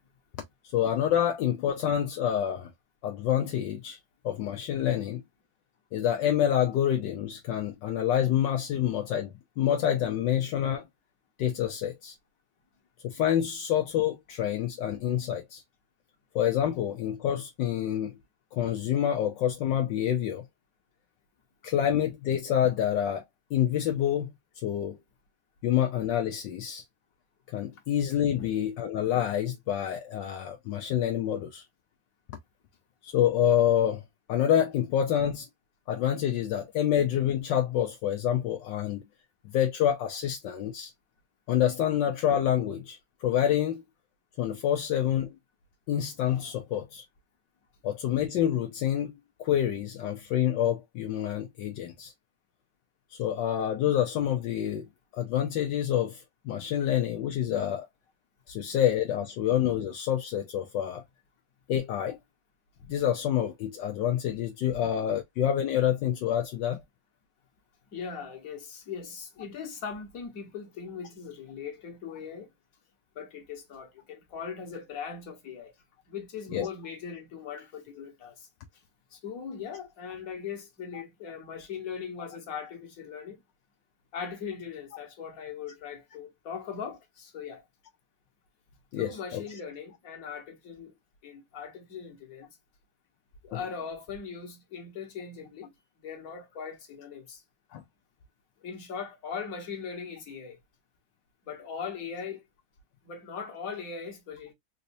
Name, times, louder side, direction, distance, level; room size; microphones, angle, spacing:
voice 1, 0.7-2.7 3.0-4.0 4.2-5.2 5.9-10.9 11.4-12.1 13.0-15.6 16.3-18.1 18.5-20.4 21.6-23.2 23.5-24.3 24.6-25.0 25.6-26.8 27.5-31.6 33.0-34.0 34.3-35.5 35.9-39.0 39.4-40.9 41.5-43.8 44.4-45.3 45.9-47.0 47.8-49.1 49.4-52.1 53.2-54.9 55.1-57.9 58.5-61.0 61.7-62.2 62.9-66.8 76.5-76.7 80.9-81.0 88.9-89.4 93.5-93.6 97.7-97.8, left 10 dB, 75° left, 1.3 m, -27 dB
voice 2, 67.9-72.5 73.1-75.7 76.1-78.5 79.1-83.4 84.1-87.6 88.9-90.9 91.2-92.6 93.4-95.7 96.0-97.4 98.6-100.6 101.4-102.4 103.0-104.5, left 6 dB, 50° left, 1.5 m, -40 dB
4.1 x 2.6 x 2.7 m
omnidirectional pair, 2.1 m